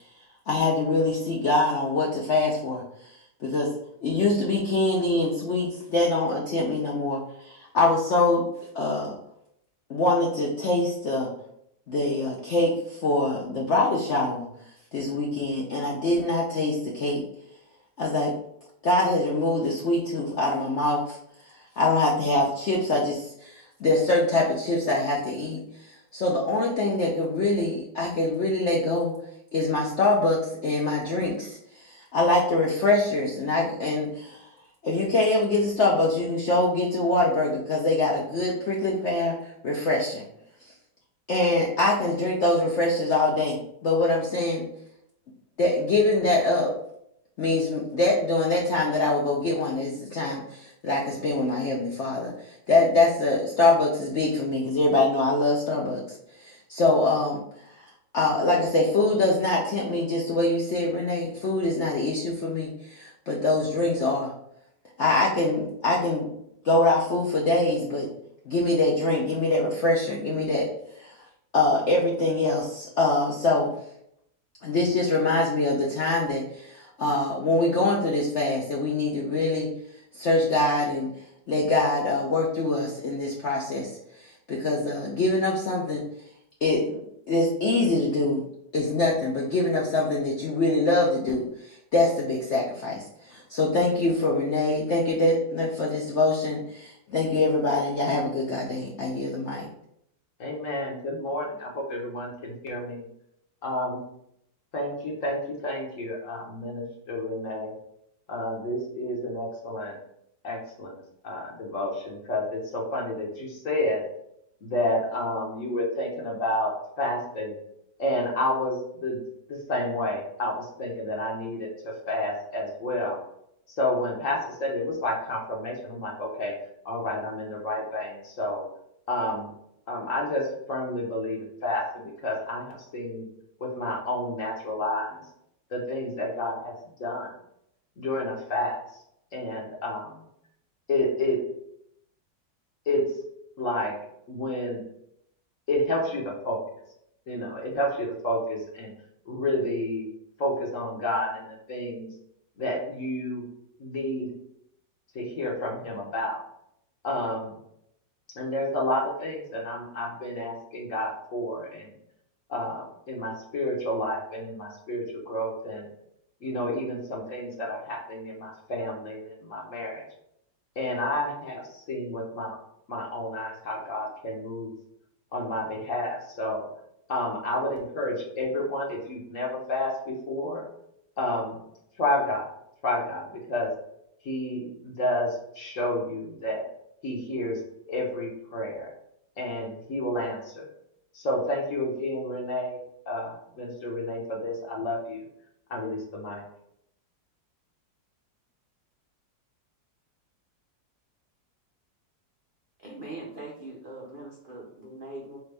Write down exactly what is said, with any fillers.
I had to really seek God on what to fast for. Because it used to be candy and sweets. That don't tempt me no more. I was so uh, wanted to taste the, the uh, cake for the bridal shower this weekend. And I did not taste the cake. I was like, God has removed the sweet tooth out of my mouth. I don't have to have chips. I just, there's certain type of chips I have to eat. So the only thing that could really, I could really let go is my Starbucks and my drinks. I like the refreshers, and I and if you can't ever get to Starbucks, you can sure get to Whataburger because they got a good prickly pear refresher. And I can drink those refreshers all day. But what I'm saying, that giving that up means that during that time that I will go get one is the time that I can spend with my Heavenly Father. That that's a Starbucks is big for me because everybody know I love Starbucks. So um. Uh, like I say, food does not tempt me just the way you said, Renee. Food is not an issue for me, but those drinks are. I, I can I can go without food for days, but give me that drink, give me that refresher, give me that uh, everything else. Uh, so this just reminds me of the time that uh, when we're going through this fast, that we need to really search God and let God uh, work through us in this process. Because uh, giving up something, it it's easy to do, it's nothing, but giving up something that you really love to do, that's the big sacrifice. So thank you for Renee. Thank you for this devotion. Thank you, everybody. Y'all have a good God day. I yield the mic. Amen. Good morning. I hope everyone can hear me. Um, thank you, thank you, thank you, uh, Minister Renee. Uh, this is an excellent, excellent uh, devotion, because it's so funny that you said that um, you were thinking about fasting, and I was the, the same way. I was thinking that I needed to fast as well. So when Pastor said it, was like confirmation. I'm like, okay, all right, I'm in the right vein. So um, um, I just firmly believe in fasting, because I have seen with my own natural eyes the things that God has done during a fast, and um, it it it's like when it helps you to focus, you know, it helps you to focus and really focus on God and the things that you need to hear from Him about. Um, and there's a lot of things that I'm, I've been asking God for, and uh, in my spiritual life and in my spiritual growth, and, you know, even some things that are happening in my family and in my marriage. And I have seen with my my own eyes how God can move on my behalf. So um, I would encourage everyone, if you've never fasted before, um, try God, try God, because He does show you that He hears every prayer and He will answer. So thank you again, Renee, uh, Minister Renee, for this. I love you. I release the mic. Amen. Thank you, uh, Minister Renee.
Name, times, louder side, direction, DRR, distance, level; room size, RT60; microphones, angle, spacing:
voice 1, 0.5-3.7 4.0-8.5 8.7-9.1 9.9-11.3 11.9-14.5 14.9-17.2 18.0-18.3 18.8-21.2 21.8-29.1 29.5-34.5 34.8-40.2 41.3-44.7 45.6-46.7 47.4-57.4 58.1-64.3 65.0-66.3 66.6-68.1 68.5-70.7 71.0-71.2 71.5-73.7 74.6-79.7 80.1-81.1 81.5-86.0 86.6-87.0 87.3-88.4 88.7-99.7, left 2 dB, 80° left, -2 dB, 0.6 m, -24 dB
voice 2, 100.4-103.1 103.6-104.0 104.7-107.7 108.3-110.0 110.4-111.0 111.2-114.0 114.6-116.7 117.0-117.6 118.0-119.2 119.5-123.2 123.7-126.5 126.8-128.7 129.1-129.5 129.9-133.3 133.6-135.3 135.7-136.7 137.0-137.3 138.0-138.8 139.3-140.2 140.9-141.4 142.9-143.0 143.6-143.9 144.3-144.8 145.7-146.6 147.3-148.9 149.3-150.1 150.4-152.1 152.6-153.4 153.8-154.3 155.1-156.4 157.0-157.6 158.4-161.9 162.5-165.9 166.4-170.0 170.8-172.6 172.9-174.7 175.3-176.7 177.1-180.6 181.2-181.6 182.0-182.5 182.8-183.7 184.2-186.6 187.0-187.6 187.9-188.9 189.4-190.7 191.1-192.8 193.1-195.2 195.7-196.4, left 1 dB, 50° left, -1 dB, 1.1 m, -30 dB
voice 3, 202.8-205.4, right 2 dB, 70° right, -3 dB, 0.5 m, -41 dB
4.2 x 3.4 x 3.3 m, 0.74 s
omnidirectional pair, 2.0 m